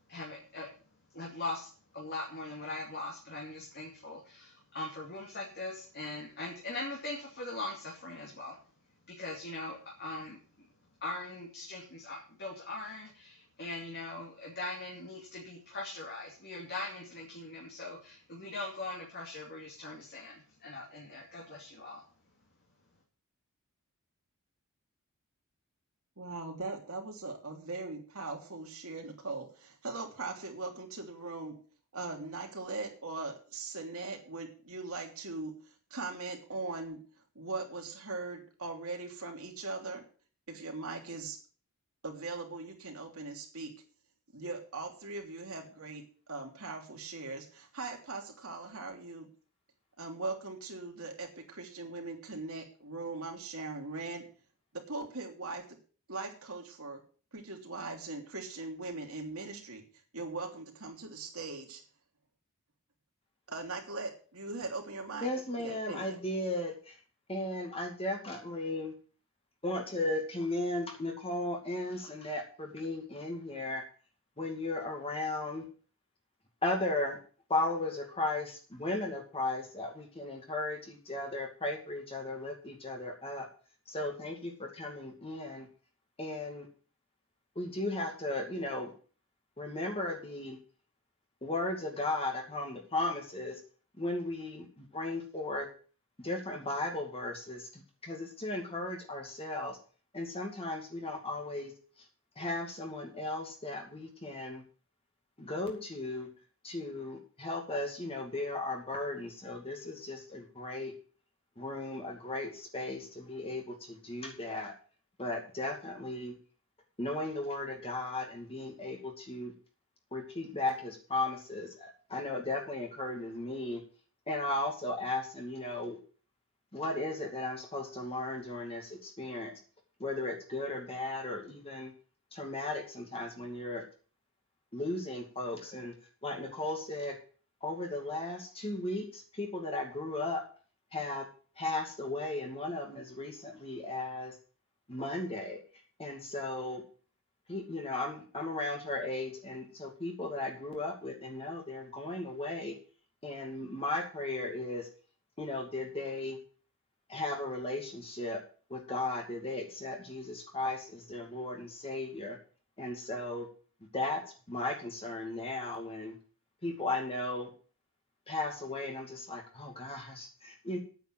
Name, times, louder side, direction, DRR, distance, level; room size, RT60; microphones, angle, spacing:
voice 1, 0.1-0.7 1.1-8.6 9.1-10.7 11.0-22.0, left 2 dB, 45° left, -1 dB, 2.5 m, -41 dB
voice 2, 26.2-31.6 31.9-37.0 37.3-40.0 40.5-41.4 42.0-43.7 44.3-49.3 50.0-54.3 54.7-55.8 56.1-57.0 57.3-59.8 60.1-61.8 63.5-65.3 65.6-66.2, right 3 dB, 70° right, 2 dB, 3.1 m, -40 dB
voice 3, 65.2-67.0 67.3-68.9 69.6-73.8 74.4-75.6 76.6-77.2 77.5-83.5 83.9-85.7 86.2-86.7 87.6-88.9 89.6-90.6 91.4-93.6 94.0-95.7 96.2-99.8 100.1-101.7 102.4-104.6 105.4-106.3 106.6-110.9 111.6-114.7 115.2-116.3 117.0-119.5 120.1-123.8 124.3-126.0 126.7-129.5 130.0-131.9 132.3-133.8 134.7-135.9 136.2-137.2 137.6-140.4 140.9-141.3 141.6-144.3 144.9-145.6 146.0-146.8 147.5-152.8 153.2-154.9 155.4-156.4 157.1-158.4 158.7-162.4 162.8-163.5 163.9-164.2 164.5-166.1 166.6-167.5 168.3-170.8, left 2 dB, 25° left, 2 dB, 2.3 m, -36 dB
9.1 x 8.5 x 7.9 m, 0.40 s
head